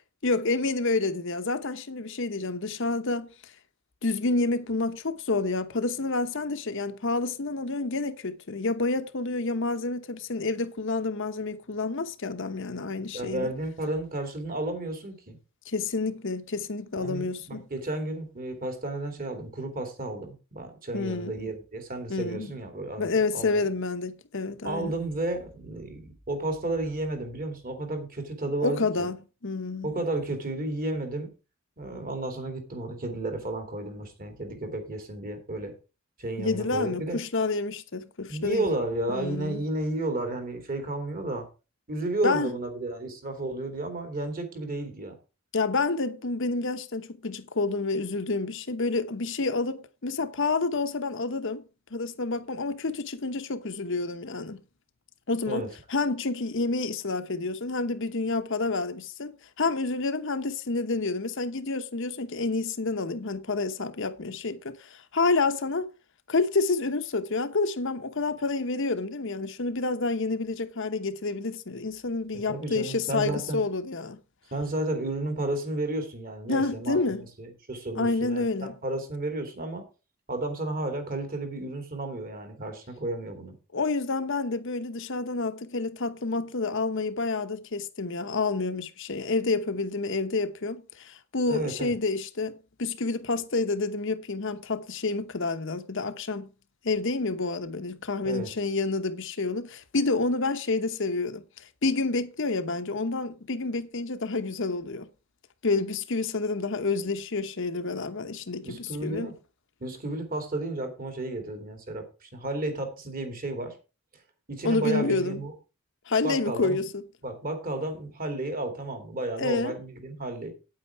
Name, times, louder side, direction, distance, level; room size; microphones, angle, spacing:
voice 1, 0.2-3.3 4.0-13.5 15.7-17.6 20.9-21.3 22.1-22.5 23.0-24.9 28.6-29.2 29.4-29.9 36.4-38.7 39.1-39.6 42.2-42.5 45.5-51.6 51.9-54.6 55.3-65.9 66.3-74.2 76.5-77.2 78.0-78.7 83.7-96.5 96.8-101.4 101.8-105.1 105.6-109.3 114.6-115.4 116.1-116.8 119.4-119.7, left 3 dB, 60° left, 1.0 m, -29 dB
voice 2, 13.1-15.4 17.0-23.6 24.6-29.1 29.8-31.3 31.8-35.7 36.2-37.2 38.3-41.4 41.9-45.2 55.5-55.7 72.3-73.6 74.5-77.0 77.4-79.8 80.3-83.5 91.5-92.0 98.2-98.5 108.6-109.3 109.8-113.7 114.5-115.5 116.2-116.8 117.2-120.5, right 2 dB, 40° right, 2.8 m, -32 dB
9.2 x 8.7 x 4.7 m
head